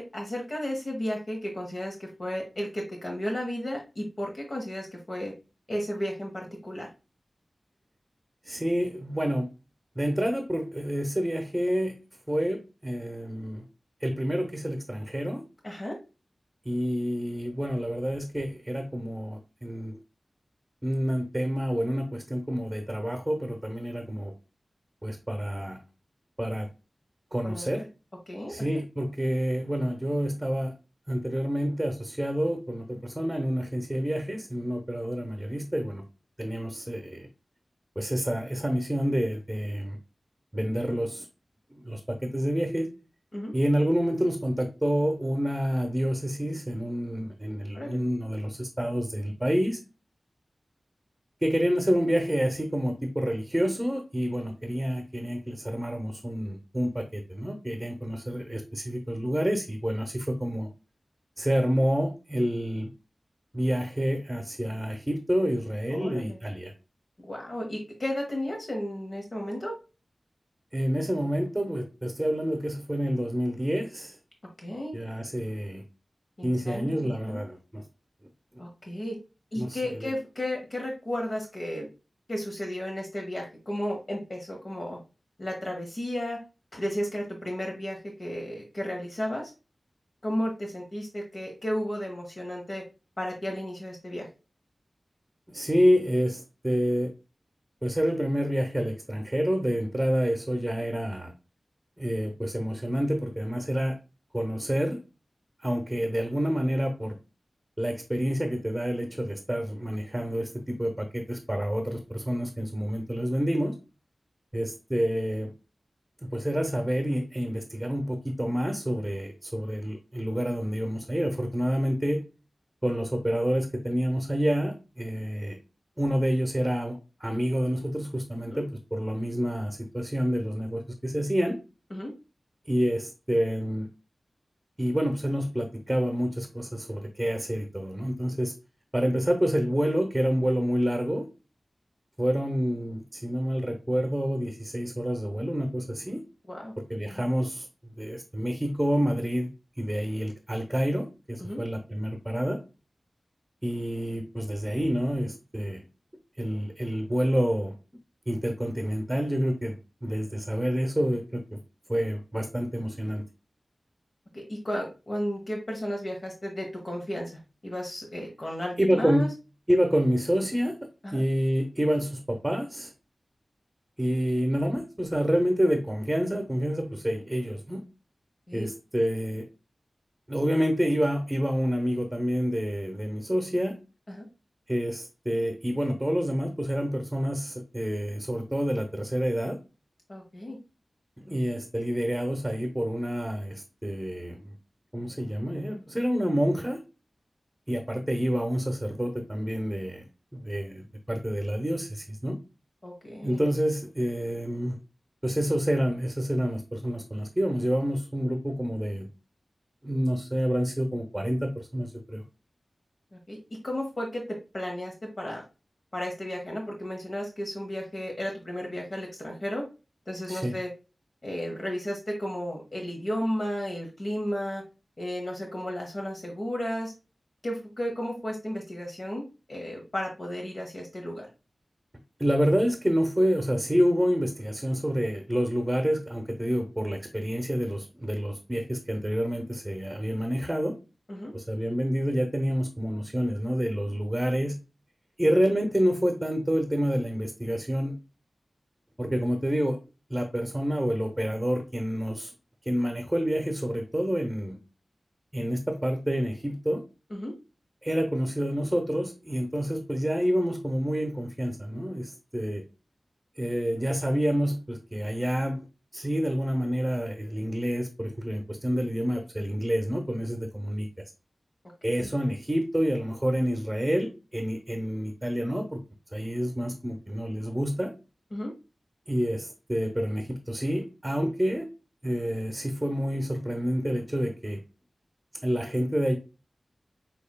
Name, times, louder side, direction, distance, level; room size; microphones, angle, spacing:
voice 1, 0.0-5.3 5.7-6.9 15.6-16.0 27.4-27.6 28.3-28.6 43.3-43.5 47.7-48.0 65.9-66.4 67.2-69.7 74.6-74.9 76.4-77.4 78.6-79.2 79.5-81.9 82.3-85.0 85.4-86.4 86.7-89.5 90.2-92.8 93.2-94.3 128.5-128.6 131.9-132.1 146.5-146.7 147.1-147.2 151.4-151.6 164.3-167.3 167.6-169.3 171.0-171.2 178.5-178.7 184.1-184.2 190.1-190.6 202.8-203.4 213.1-213.4 213.6-214.2 214.5-215.4 215.9-219.6 220.1-220.7 221.2-224.6 225.0-226.9 227.4-229.2 229.5-231.3 241.1-241.3 257.1-257.3 272.0-272.1 278.3-278.5, equal, 55° left, 1.0 m, -33 dB
voice 2, 8.5-9.5 10.0-12.0 12.3-13.7 14.0-15.4 16.6-20.0 20.8-24.3 25.0-25.8 26.4-26.7 27.3-27.8 28.5-30.7 31.1-36.0 36.4-37.3 38.0-40.0 40.5-41.3 41.7-42.9 43.5-49.8 51.4-60.7 61.4-62.9 63.5-66.7 70.7-74.2 74.9-75.8 76.4-77.8 79.6-80.1 95.5-97.1 97.8-101.3 102.0-103.9 104.3-105.0 105.6-107.2 107.8-113.8 114.5-115.5 116.2-122.2 122.8-125.6 126.0-131.6 132.7-133.9 134.8-138.5 138.9-141.3 142.2-146.2 146.9-147.7 148.0-149.5 149.8-152.6 153.6-155.8 156.4-157.7 158.3-161.6 161.9-163.2 168.8-169.3 169.7-170.7 171.1-172.9 174.0-177.8 178.5-179.4 180.3-183.8 184.7-189.6 191.2-194.6 194.9-196.8 197.7-200.0 200.3-202.4 203.2-204.8 205.2-209.1 209.8-212.2 220.3-220.5 232.2-240.7 241.3-244.6 245.2-248.0 249.0-249.8 250.1-252.3 252.7-254.6 255.3-256.8 257.8-262.6 263.4-265.6 265.9-270.9 271.8-275.8 276.1-277.9 279.1-281.6 282.0-284.6 285.4-286.2, equal, 15° right, 0.8 m, -28 dB
6.5 x 3.0 x 2.3 m
wide cardioid pair, 60°, 0 cm